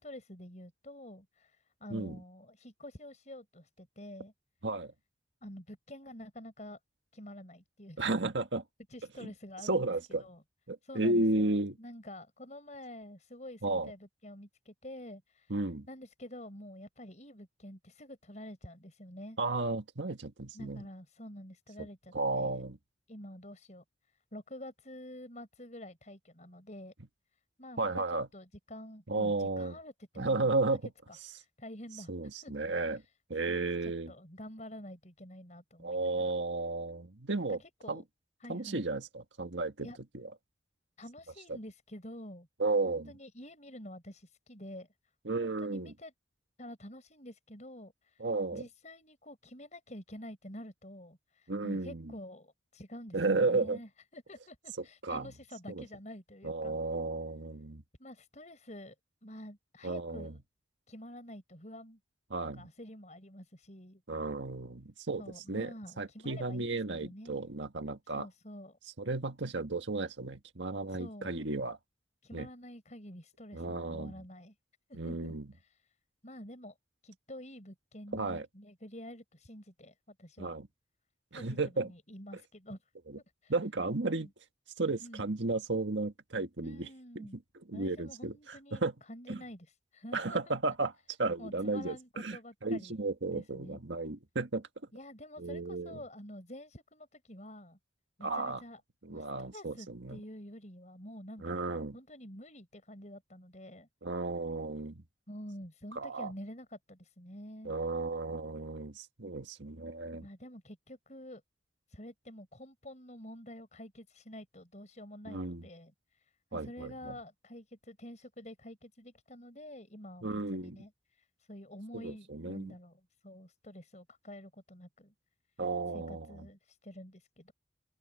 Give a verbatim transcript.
トレスで言うと、あうん。の、引っ越しをしようとしてて、はい。あの、物件がなかなか決まらないっていううちストレスがあるんでそうなんですか。すけど、そうなんですよ。ええなんか、この前、すごい住みたいああ、物件を見つけて、うん。なんですけど、もうやっぱりいい物件ってすぐ取られちゃうんですよね。ああ、取られちゃったんですね。だから、そうなんです。取らそっれちゃって、か。今はどうしよう。ろくがつ末ぐらい退去なので、まあ、まだちょっはいはいはい。と時間、まあ、時間ああるって言ってもあとにかげつあ。か。大変だ。そうですね。そうです。ちょっええと頑張らないといけないなとあ思いながら。あ、でなんかも、た、結構、はい楽しいはい。じゃないですか。考えていや、るときは。楽しいんですけど、本当うん。に家見るの私好きで、う本当に見ん。てたら楽しいんですけど、うん。実際にこう決めなきゃいけないってなると、うあの結ん。構違うんですよね。そっか。楽しさだそうなんですね。けじゃないといあうか。まあストレス、まああ、早くあ決まらないと不安あ、とかはい。焦りもありますし、うん、そうでそう、すね。まあ決ま先ればいいんですが見えなけどね。いとなかなそうか、そう、そればっかしはどうしようもないですよね。決まらないそう、限りは。ね。決まらない限りストレスは終わらああ、ない。うん。まあでも、きっといい物件にはい。巡り合えると信じて、私ははい。ポジティブに言いますけど。なんかあんまりストレスうん。感じなそうなタイプうに見ん。見え私もるんですけど。本当に感じないです。じゃあ、もうついらないじゃないですまらんことばっか。かり対処方ですね。法がない。いや、でもえそれこー、そ、あの、前職の時は、めちゃめああ、ちゃ、もうストまあ、そうでレスってすよね。いうよりは、もうなんか、うん。本当に無理って感じだったので、うん。うん、その時はか。寝れなかったですね。うん。そうですよね。まあでも結局、それってもう根本の問題を解決しないとどうしようもないのうん。で、はいそれはいはい。が解決、転職で解決できたので、今はう別にん。ね、そういう重い、そうですよね。なんだろう、そう、ストレスを抱えることなくあ生活あ。してるんですけど。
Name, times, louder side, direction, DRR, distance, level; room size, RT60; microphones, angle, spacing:
voice 1, 0.0-4.3 5.4-6.8 7.1-8.0 8.9-9.9 10.2-10.4 10.8-15.5 15.9-19.4 20.5-22.7 23.1-23.8 24.3-26.9 27.6-28.0 28.3-30.5 31.1-32.5 33.5-33.6 33.8-36.3 37.6-38.0 38.4-38.8 39.8-40.0 41.0-42.5 42.9-44.9 45.3-46.1 46.6-48.2 48.5-56.8 58.0-58.9 59.2-60.4 60.9-62.0 62.5-64.0 65.2-67.5 68.1-68.8 70.9-71.4 72.2-74.5 74.9-75.3 75.6-75.7 76.2-76.8 77.0-80.6 81.3-82.8 83.4-83.5 84.1-84.3 85.0-85.3 86.6-87.4 87.7-90.6 91.4-93.0 93.2-93.8 94.9-97.8 98.2-98.8 99.1-99.3 99.5-101.6 101.9-103.9 105.3-107.8 110.2-111.4 111.9-115.9 116.5-120.9 121.5-125.1 125.9-127.5, left 1 dB, 40° left, 5.9 m, -48 dB
voice 2, 8.0-8.6 9.2-9.3 9.6-10.2 10.7-11.7 13.6-13.9 15.5-15.9 19.4-20.8 22.1-22.8 27.8-28.3 29.1-29.7 30.2-30.8 32.1-33.0 33.3-34.1 35.8-37.6 37.9-38.0 38.5-39.9 40.1-40.3 41.5-41.6 42.6-43.1 45.2-45.9 48.2-48.6 51.5-52.1 53.1-53.8 55.0-55.3 55.7-55.8 56.4-57.8 59.8-60.3 62.3-62.7 64.1-65.2 65.5-68.3 69.0-71.8 72.3-72.5 73.5-74.1 74.9-75.5 78.1-78.5 80.4-80.7 81.3-81.9 83.1-83.2 83.5-84.3 84.8-86.9 87.1-87.3 87.7-88.9 89.3-89.4 90.1-90.9 91.2-94.7 95.4-96.0 98.2-98.6 99.0-100.2 101.4-102.0 104.0-105.0 105.9-106.3 107.6-110.3 115.3-115.6 116.5-117.2 120.2-120.8 121.9-122.7 125.6-126.5, right 3 dB, 80° right, 1.6 m, -33 dB
open air
head